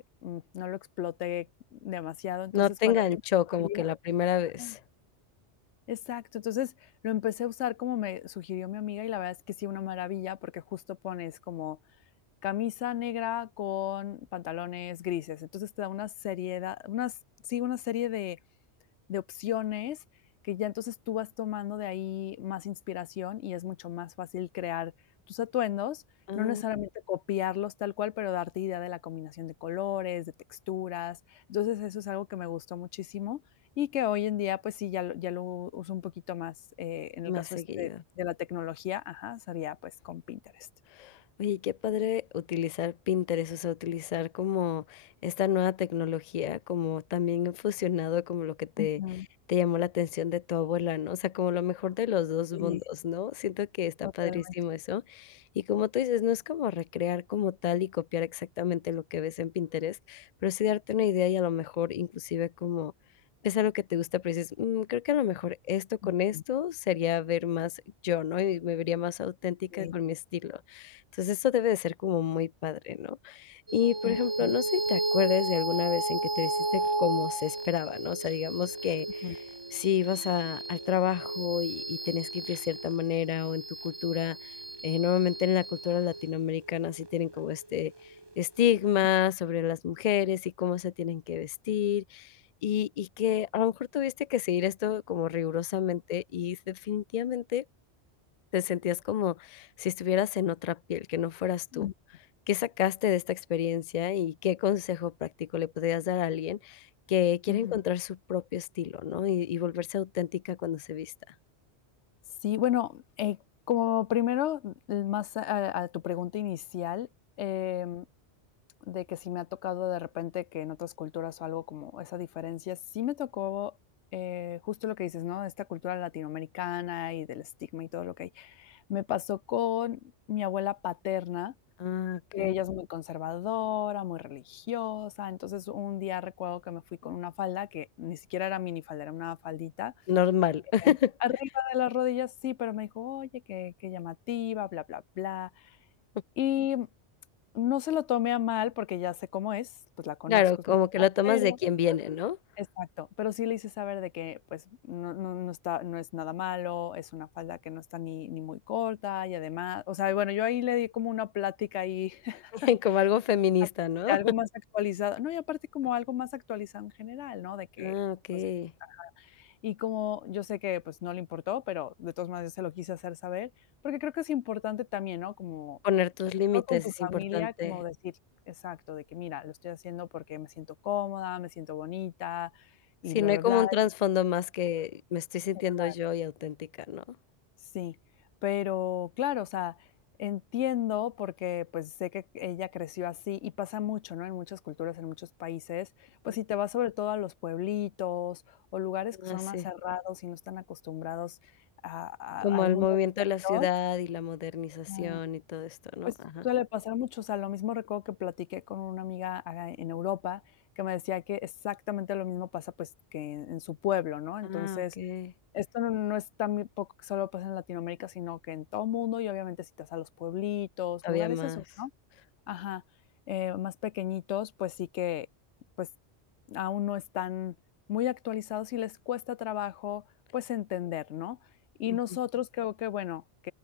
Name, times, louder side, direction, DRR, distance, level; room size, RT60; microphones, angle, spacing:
voice 1, 0.0-1.5 1.7-3.0 3.6-3.8 4.6-4.7 5.9-11.8 12.4-17.1 17.5-18.4 19.1-20.0 20.4-24.9 25.3-26.0 26.4-33.4 33.8-40.7 48.8-49.3 52.5-52.8 54.0-54.5 66.0-66.4 69.7-69.9 74.0-74.5 79.2-79.4 95.9-96.0 101.7-101.9 107.5-107.8 112.4-113.4 113.7-117.1 117.4-118.1 118.9-123.7 124.1-130.0 130.3-131.5 132.3-139.9 140.8-141.0 141.2-145.8 146.4-146.9 147.5-149.7 150.0-150.4 150.7-151.6 152.6-162.7 164.1-164.5 164.7-167.9 168.3-168.4 168.9-173.5 173.8-175.8 176.5-178.1 178.5-182.5 183.0-183.8 185.8-185.9 187.7-188.0 188.4-189.8 190.2-195.9 196.2-201.4 201.8-203.0 203.4-203.7 204.9-205.2 206.0-206.1 206.4-210.4 210.8-215.0 215.5-221.9 222.5-222.8 223.3-225.3 225.8-225.9 226.5-227.6 227.9-230.0 230.3-231.4 231.8-233.5, left 12 dB, 85° left, 0.9 m, -33 dB
voice 2, 2.5-4.8 26.3-26.6 37.3-38.0 40.9-49.0 49.5-62.9 63.4-67.7 68.0-79.4 79.7-84.5 84.8-92.4 92.6-97.6 98.5-101.9 102.5-111.1 131.8-132.5 140.1-141.1 150.3-152.4 162.5-164.2 167.8-168.7 175.8-177.8 183.1-187.2 199.2-199.7 202.4-206.4 214.5-215.3 221.0-221.6 231.9-232.0, left 11 dB, 55° left, 0.5 m, -29 dB
sound 1, 73.7-88.4, right 2 dB, 20° right, 1.6 m, -34 dB
open air
omnidirectional pair, 1.1 m